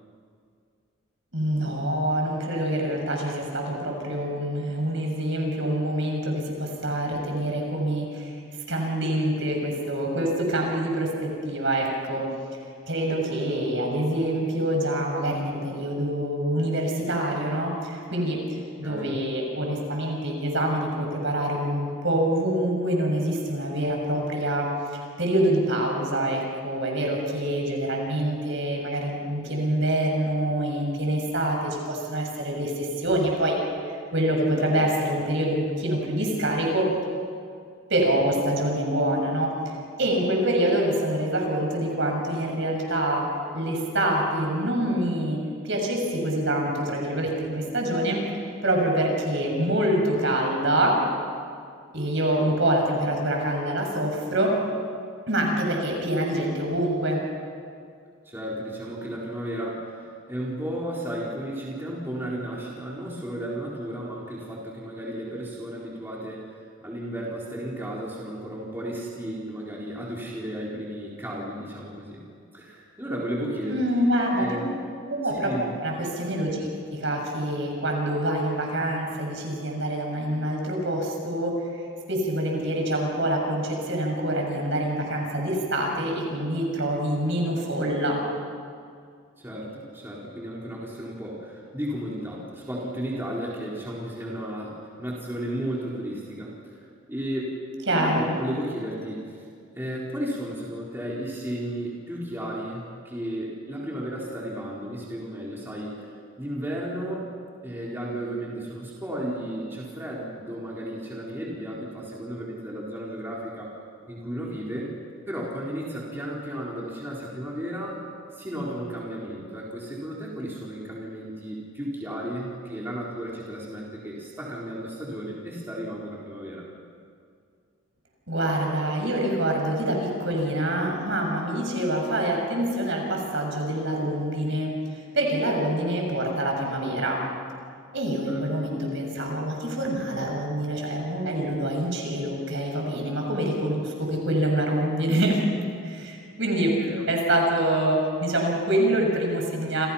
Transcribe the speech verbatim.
No, non credo che in realtà ci sia stato proprio un un esempio, un momento che si possa ritenere come scandente questo questo cambio di prospettiva, ecco. Credo che, ad esempio, già magari nel periodo universitario, no, quindi dove onestamente gli esami li puoi preparare un po' ovunque, non esiste una vera e propria periodo di pausa, ecco. È vero che generalmente magari in pieno inverno e in piena estate ci possono essere le sessioni e poi quello che potrebbe essere un periodo un pochino più di scarico, però stagione buona, no, e in quel periodo mi sono resa conto di quanto in realtà l'estate non mi piacessi così tanto, tra virgolette, come stagione, proprio perché molto calda, e io un po' la temperatura calda la soffro, ma anche perché è piena di gente ovunque. Certo, diciamo che la primavera è un po', sai, come dici te, un po' una rinascita non solo della natura, ma anche il fatto che magari le persone abituate all'inverno a stare in casa sono ancora un po' restie magari ad uscire ai primi caldi, diciamo così. Allora volevo chiederti, Mhmm, guarda, ti ehm dirò è proprio sì. una questione logistica che quando vai in vacanza e decidi di andare da una in un altro posto, spesso e volentieri c'è un po' la concezione ancora di andare in vacanza d'estate e quindi trovi meno folla. Certo, certo, quindi è anche una questione un po' di comodità, soprattutto in Italia che diciamo così è una nazione molto turistica. E quindi Chiaro. volevo chiederti, ehm, quali sono secondo te i segni più chiari che la primavera sta arrivando? Mi spiego meglio, sai, d'inverno, ehm, gli alberi ovviamente sono spogli, c'è freddo, magari c'è la nebbia, che fa a seconda ovviamente della zona geografica in cui uno vive, però quando inizia piano piano ad avvicinarsi a primavera si nota un cambiamento. Ecco, e secondo te quali sono i cambiamenti più chiari che la natura ci trasmette che sta cambiando stagione e sta arrivando la primavera? Guarda, io ricordo che da piccolina mamma mi diceva: "Fai attenzione al passaggio della rondine, perché la rondine porta la primavera". E io in quel momento pensavo: "Ma che forma ha la rondine? Cioè, magari lo do in cielo, okay, va bene, ma come riconosco che quella è una rondine?" Quindi Vero. è stato, diciamo, quello il primo segna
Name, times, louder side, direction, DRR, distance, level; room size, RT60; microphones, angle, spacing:
voice 1, 1.3-8.3 8.7-12.3 12.9-33.6 33.9-36.9 37.9-39.5 40.0-43.3 43.5-48.2 48.6-51.0 51.9-54.6 55.3-57.2 73.6-74.6 75.0-81.7 82.1-88.2 97.9-98.3 128.3-137.2 137.9-145.4 145.8-146.7 147.1-149.9, right 1 dB, 60° right, 1 dB, 6.7 m, -26 dB
voice 2, 18.8-19.1 34.7-34.8 58.2-66.4 66.8-72.2 72.5-73.8 74.4-74.6 75.2-75.7 89.4-96.8 97.1-97.6 97.9-99.4 99.7-106.1 106.4-107.3 107.6-113.7 114.1-114.9 115.3-118.0 118.4-126.6 138.3-138.4 146.8-147.1, equal, 10° right, -5 dB, 4.4 m, -34 dB
29.5 x 29.0 x 5.9 m, 2.2 s
head